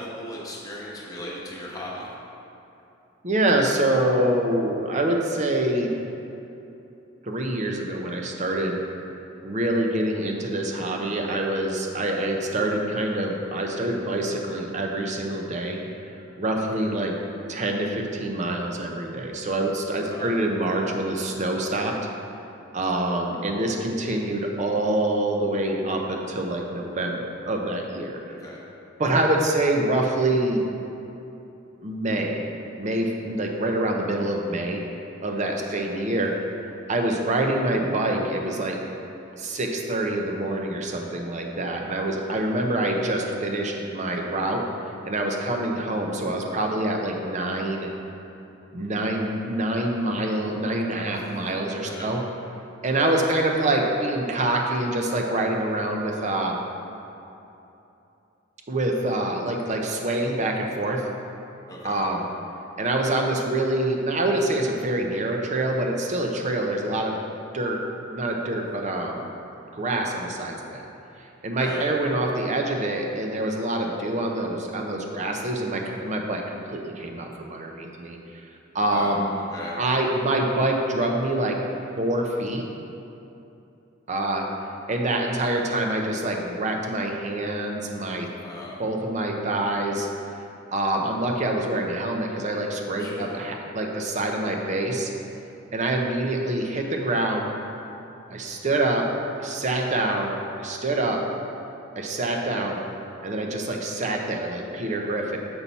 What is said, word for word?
memorable experience related to your hobby? Yeah, so I would say three years ago when I started really getting into this hobby, I was I I had started kind of I started bicycling every single day, roughly like ten to fifteen miles every day. So I would st I started in March when the snow stopped, um, and this continued all the way up until, like, November of that year. But I would say roughly May, May f like, right around the middle of May of that same year, I was riding my bike, it was, like, six thirty in the morning or something like that, and I was I remember I had just finished my route, and I was coming home, so I was probably at, like, nine nine nine mile nine and a half miles or so, and I was kind of, like, being cocky and just, like, riding around with, uh with, uh, like like, swaying back and forth, um, and I was on this really I wouldn't say it's a very narrow trail, but it's still a trail, there's a lot of dirt not dirt, but, um, grass on the sides of it, and my car went off the edge of it, and there was a lot of dew on those on those grass leaves, and my c my bike completely came out from underneath me. Um, I my bike drug me, like, four feet, uh, and that entire time, I just, like, wrecked my hands, my both of my thighs, um, I'm lucky I was wearing a helmet 'cause I, like, scraped up ha like, the side of my face, and I immediately hit the ground, I stood up, sat down, I stood up, I sat down, and then I just, like, sat there like Peter Griffin.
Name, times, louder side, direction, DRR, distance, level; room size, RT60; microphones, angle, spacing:
voice 1, 0.0-2.1 12.2-12.3 16.7-16.9 20.1-20.3 20.6-20.8 28.4-28.6 35.5-35.8 51.2-51.3 51.8-52.1 52.9-53.2 61.7-62.0 71.6-71.8 78.8-79.8 88.3-88.8 93.0-93.3, left 1 dB, 20° left, -5 dB, 1.1 m, -38 dB
voice 2, 3.2-5.9 7.2-8.8 9.4-15.8 16.4-17.1 17.5-22.0 22.7-28.2 29.0-30.6 31.8-32.4 32.8-34.8 35.2-36.3 36.9-38.8 39.4-44.6 45.0-47.9 48.7-52.2 52.8-56.6 58.7-61.1 61.8-62.2 62.8-67.2 67.5-67.8 68.1-69.3 69.7-70.8 71.2-78.2 78.7-79.3 79.8-81.6 82.0-82.6 84.1-84.5 84.9-88.3 88.8-90.1 90.7-95.1 95.7-97.5 98.3-99.1 99.4-100.3 100.6-101.2 102.0-102.8 103.2-105.4, right 1 dB, 35° right, 2 dB, 0.7 m, -26 dB
7.0 x 5.7 x 4.1 m, 2.8 s
head